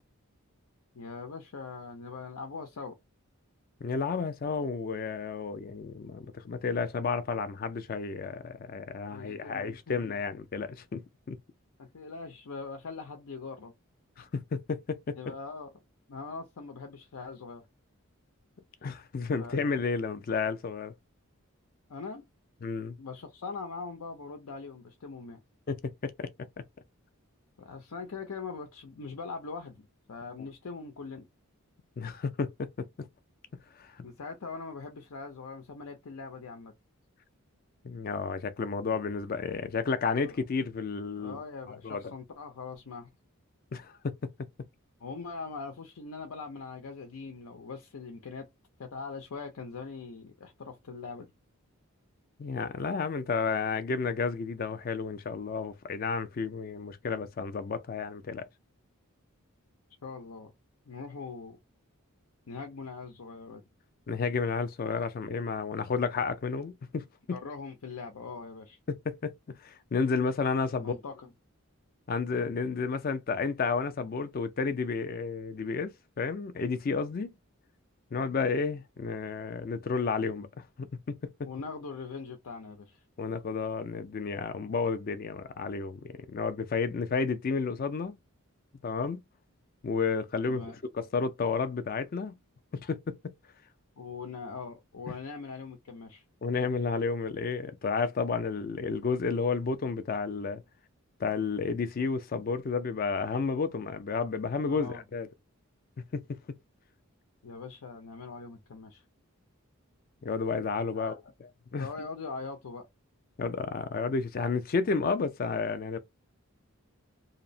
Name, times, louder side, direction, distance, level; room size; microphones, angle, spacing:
voice 1, 0.9-2.9 9.1-10.0 11.8-13.7 14.2-14.3 15.2-15.7 16.1-17.7 19.4-19.6 21.9-22.2 23.0-25.4 27.6-31.3 34.0-36.7 40.2-40.4 41.2-43.1 45.0-48.5 48.8-51.3 60.0-60.5 60.9-61.6 62.5-63.6 67.3-68.8 70.7-71.3 81.5-83.0 90.5-90.8 94.0-96.2 104.7-105.0 107.4-109.0 110.9-111.2 111.8-112.9, left 4 dB, 90° left, 0.6 m, -41 dB
voice 2, 3.8-11.4 14.2-15.3 18.8-20.9 22.6-23.0 25.7-26.3 32.0-32.9 33.8-34.0 37.8-41.4 41.7-42.1 43.7-44.1 52.4-58.4 64.1-67.4 68.9-69.3 69.6-70.9 72.1-75.9 76.2-77.3 78.1-80.5 80.8-81.2 83.2-88.2 88.8-89.2 89.8-90.7 90.9-92.3 92.7-93.2 95.1-95.2 96.4-100.6 101.2-105.3 106.1-106.2 110.2-111.1 111.7-111.9 113.4-116.0, left 4 dB, 40° left, 0.4 m, -31 dB
2.8 x 2.0 x 2.6 m
head